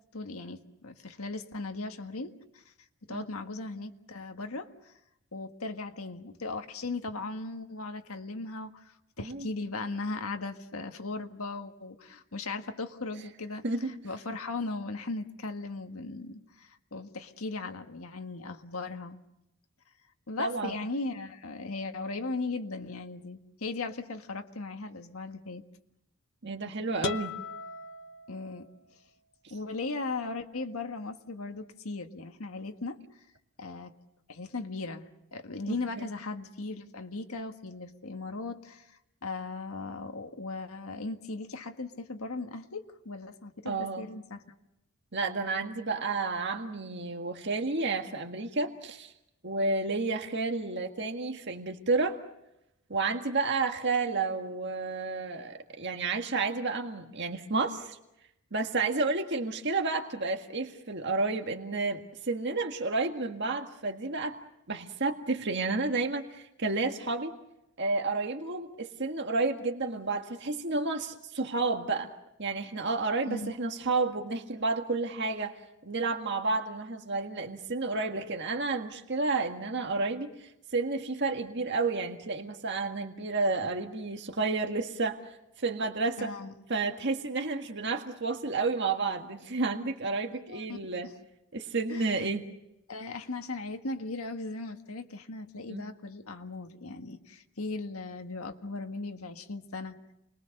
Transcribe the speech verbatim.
طول يعني في خلال السنة ليها شهرين، بتقعد مع جوزها هناك بره، وبترجع تاني وبتبقى وحشاني طبعا، وبقعد اكلمها وبتحكي لي بقى انها قاعدة في في غربة ومش عارفة تخرج وكده. ببقى فرحانة ونحن نتكلم وبن... وبتحكي لي على يعني اخبارها. بس طبعا. يعني هي قريبة مني جدا يعني. دي هي دي على فكرة اللي خرجت معاها الاسبوع اللي فات. ايه ده حلو قوي. أمم. وليا قريب بره مصر برضو كتير، يعني احنا عيلتنا آه، عيلتنا كبيرة. آه، لينا بقى كذا حد، في اللي في أمريكا وفي اللي في الإمارات. آه وانتي ليكي حد مسافر بره من أهلك، ولا صاحبتك بس هي اللي اه مسافرة؟ لا، ده انا عندي بقى عمي وخالي في امريكا، وليا خال تاني في انجلترا، وعندي بقى خالة و يعني عايشة عادي بقى م- يعني في مصر. بس عايزة اقولك المشكلة بقى بتبقى في ايه في القرايب، ان سننا مش قريب من بعض، فدي بقى بحسها بتفرق. يعني انا دايما كان ليا صحابي آه، قرايبهم السن قريب جدا من بعض، فتحسي ان هما ص- صحاب بقى. يعني احنا اه قرايب، بس احنا أمم. صحاب وبنحكي لبعض كل حاجة، بنلعب مع بعض من واحنا صغيرين لان السن قريب. لكن انا المشكلة ان انا قرايبي سن في فرق كبير قوي، يعني تلاقي مثلا انا كبيرة قريبي صغير لسه في المدرسة، اه. فتحسي ان احنا مش بنعرف نتواصل قوي مع بعض. انت عندك قرايبك ايه ال- السن ايه؟ آه، احنا عشان عيلتنا كبيرة قوي زي ما قلت لك، احنا هتلاقي بقى مم. كل الأعمار يعني. في اللي بيبقى أكبر مني بعشرين سنة،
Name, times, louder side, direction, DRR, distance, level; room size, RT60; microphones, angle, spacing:
voice 1, 0.1-2.6 3.1-4.9 5.3-19.2 20.3-25.6 28.3-28.7 29.5-33.0 33.6-33.9 34.3-44.4 73.2-73.5 86.2-86.5 90.5-91.1 91.9-92.2 92.9-99.9, left 3 dB, 75° left, 5 dB, 1.7 m, -38 dB
voice 2, 20.4-20.7 26.4-27.3 35.7-35.8 43.7-44.0 45.1-49.1 49.4-52.2 52.9-58.0 58.5-64.4 64.7-67.3 67.8-72.1 72.4-75.6 75.8-85.2 85.6-86.3 86.7-91.1 91.5-92.4 95.7-95.8, right 3 dB, 50° right, 3 dB, 1.8 m, -31 dB
sound 1, 27.0-28.9, left 4 dB, 55° left, 0.9 m, -38 dB
29.5 x 22.5 x 6.6 m, 0.86 s
head